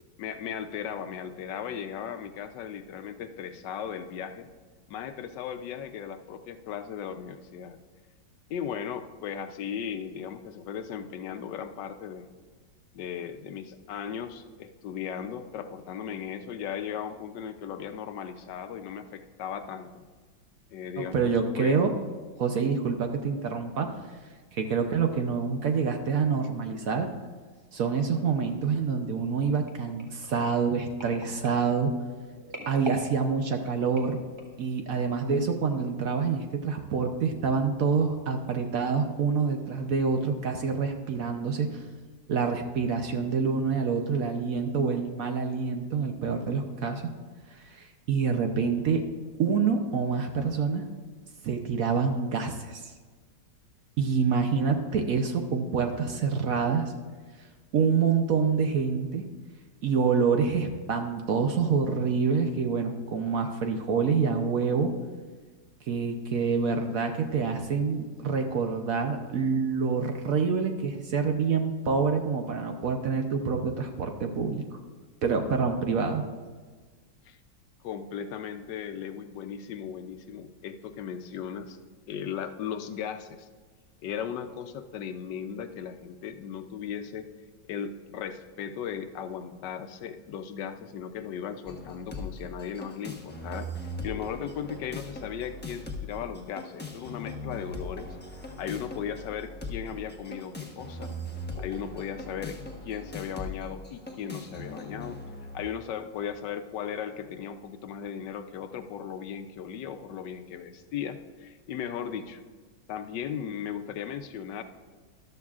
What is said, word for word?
Me, me alteraba, me alteraba y llegaba a mi casa literalmente estresado del viaje, más estresado del viaje que de las propias clases de la universidad. Y bueno, pues así, digamos que se fue desempeñando gran parte de, de- de mis años estudiando, transportándome en eso. Ya llegaba a un punto en el que lo había normalizado y no me afectaba tanto. Eh, No, digamos pero que eso yo fue, creo, José, y disculpa que te interrumpa, que creo que lo que nunca llegaste a normalizar son esos momentos en donde uno iba cansado, estresado, había hacía mucha calor y además de eso, cuando entrabas en este transporte estaban todos apretados uno detrás de otro, casi respirándose la respiración del uno y al otro, el aliento o el mal aliento en el peor de los casos y de repente uno o más personas se tiraban gases. Y imagínate eso con puertas cerradas, un montón de gente y olores espantosos, horribles, que bueno, como a frijoles y a huevo, que, que de verdad que te hacen recordar lo horrible que es ser bien pobre como para no poder tener tu propio transporte público, pero, perdón, privado. completamente, Lewis, buenísimo, buenísimo. Esto que mencionas, eh, la- los gases, era una cosa tremenda que la gente no tuviese el respeto de aguantarse los gases, sino que los iban soltando como si a nadie más le importara. Y lo mejor del cuento es que ahí no se sabía quién se tiraba los gases, eso era una mezcla de olores. Ahí uno podía saber quién había comido qué cosa, ahí uno podía saber quién se había bañado y quién no se había bañado. Ahí uno sab- podía saber cuál era el que tenía un poquito más de dinero que otro por lo bien que olía o por lo bien que vestía. Y mejor dicho, también me gustaría mencionar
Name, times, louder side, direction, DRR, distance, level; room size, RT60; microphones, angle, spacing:
voice 1, 0.2-4.5 4.9-7.8 8.5-12.3 12.9-20.0 20.7-21.8 77.3-77.4 77.8-81.8 82.1-83.5 84.0-87.3 87.7-98.2 98.6-101.1 101.6-105.2 105.5-112.4 112.9-114.6, left 8 dB, 80° left, 9 dB, 1.3 m, -37 dB
voice 2, 21.0-21.9 22.4-23.9 24.5-27.1 27.7-31.9 32.7-34.2 34.6-41.8 42.3-47.0 47.5-49.0 49.4-50.8 51.4-52.9 54.0-56.9 57.7-59.2 59.8-64.9 65.9-74.8 75.2-76.2, right 5 dB, 60° right, 4 dB, 1.0 m, -27 dB
sound 1, 29.7-34.7 35.3-35.5 35.8-35.9, right 1 dB, 15° right, 1.2 m, -44 dB
sound 2, 91.7-105.7, left 1 dB, 10° left, 0.7 m, -40 dB
13.5 x 12.0 x 2.4 m, 1.4 s
omnidirectional pair, 1.9 m